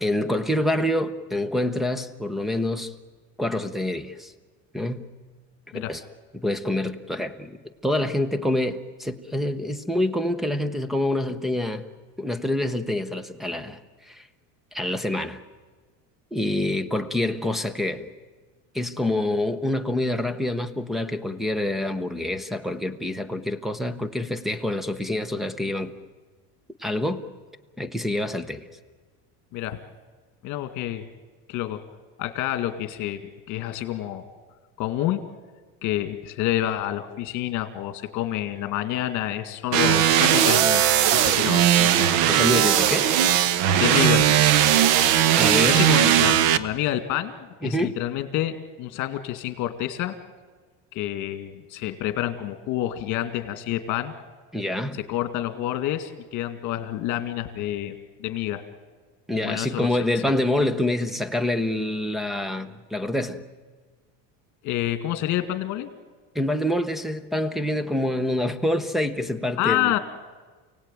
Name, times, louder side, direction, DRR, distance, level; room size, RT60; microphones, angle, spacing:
voice 1, 0.0-2.9 3.4-4.3 4.7-5.1 5.7-6.0 6.3-11.8 12.2-13.8 14.1-14.3 14.7-15.4 16.3-18.1 18.7-25.9 26.8-27.2 27.8-28.7 42.3-43.1 45.4-45.8 47.6-48.0 54.5-55.0 59.3-63.4 66.3-69.9, left 1 dB, ahead, 13 dB, 0.8 m, -26 dB
voice 2, 30.4-31.0 31.5-31.8 32.2-33.2 33.5-34.2 34.8-35.2 35.8-40.8 41.1-42.1 43.8-44.3 45.7-50.1 50.9-54.1 55.1-58.6 59.3-59.9 60.3-60.4 64.6-65.9 69.6-70.0, left 13 dB, 50° left, 9 dB, 2.3 m, -28 dB
sound 1, 39.7-46.6, right 10 dB, 70° right, 1.1 m, -18 dB
29.0 x 18.0 x 9.1 m, 1.4 s
cardioid pair, 165°, 37 cm